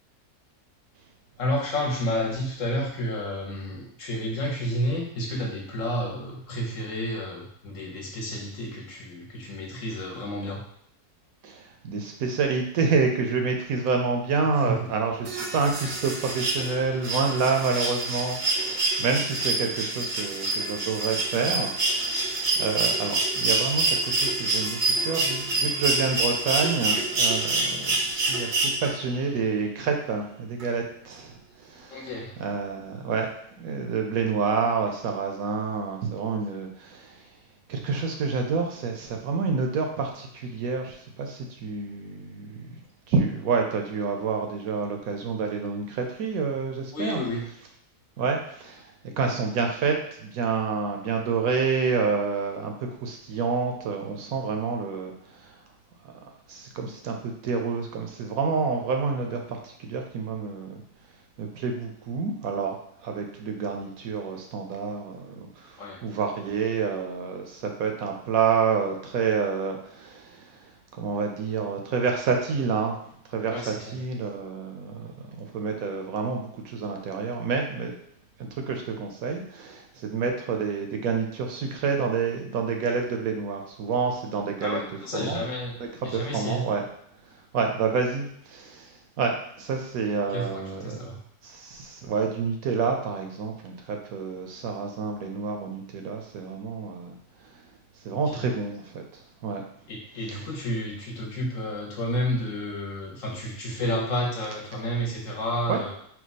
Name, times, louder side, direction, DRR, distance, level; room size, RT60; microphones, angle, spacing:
voice 1, 1.4-10.6 14.6-14.9 31.9-32.3 46.9-47.4 65.8-66.0 73.5-73.9 84.6-85.7 86.0-86.6 90.3-91.2 98.3-98.5 99.9-105.9, equal, 60° left, -2 dB, 1.1 m, -30 dB
voice 2, 11.4-33.3 33.6-37.3 37.7-42.8 43.1-47.2 48.2-55.6 56.0-60.8 61.4-73.0 73.3-77.9 78.4-84.9 85.1-85.4 85.8-86.8 87.2-89.3 89.6-91.0 91.4-97.2 97.4-97.6 98.0-99.0 99.4-99.6 100.3-100.5 105.7-105.8, right 5 dB, 70° right, 3 dB, 1.0 m, -28 dB
sound 1, 15.3-29.2 30.6-30.7, right 2 dB, 90° right, 0.4 m, -27 dB
4.5 x 2.3 x 4.0 m, 0.69 s
omnidirectional pair, 1.7 m